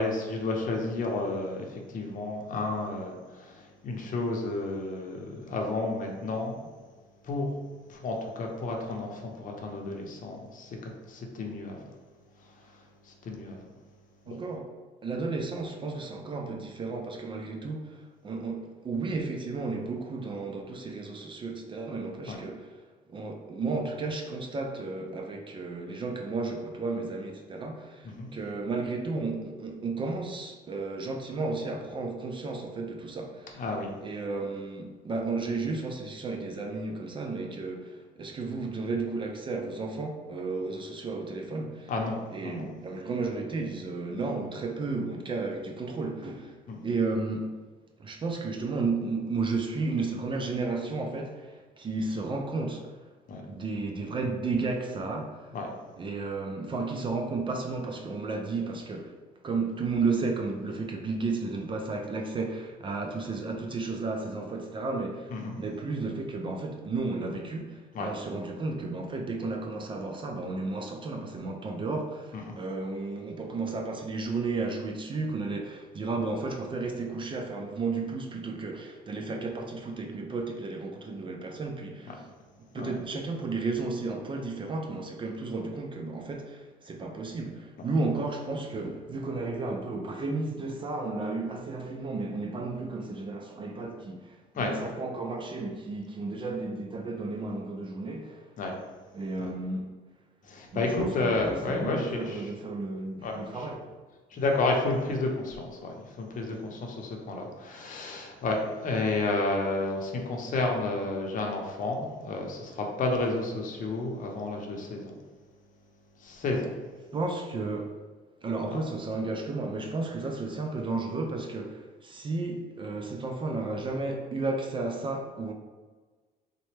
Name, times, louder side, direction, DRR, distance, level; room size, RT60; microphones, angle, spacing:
voice 1, 0.0-6.7 7.2-7.5 7.9-12.0 12.4-13.8 14.3-14.4 22.2-22.4 28.0-28.3 33.5-33.9 41.9-42.7 46.7-46.9 53.3-53.4 55.5-55.7 65.3-65.5 67.9-68.1 72.3-72.5 82.1-82.2 82.7-83.0 94.5-94.7 98.6-98.7 99.4-99.5 100.4-102.5 103.2-103.7 104.3-115.1 116.2-116.7 118.7-118.8, left 2 dB, 50° left, 1 dB, 0.7 m, -31 dB
voice 2, 14.3-14.7 15.0-22.7 23.1-33.6 34.0-41.9 42.3-47.5 48.0-52.9 53.5-55.6 56.0-59.1 59.4-82.2 82.7-98.5 99.1-99.9 100.7-103.9 117.1-117.9 118.4-125.5, right 3 dB, 30° right, 3 dB, 0.4 m, -33 dB
4.0 x 2.1 x 3.2 m, 1.3 s
cardioid pair, 110°, 17 cm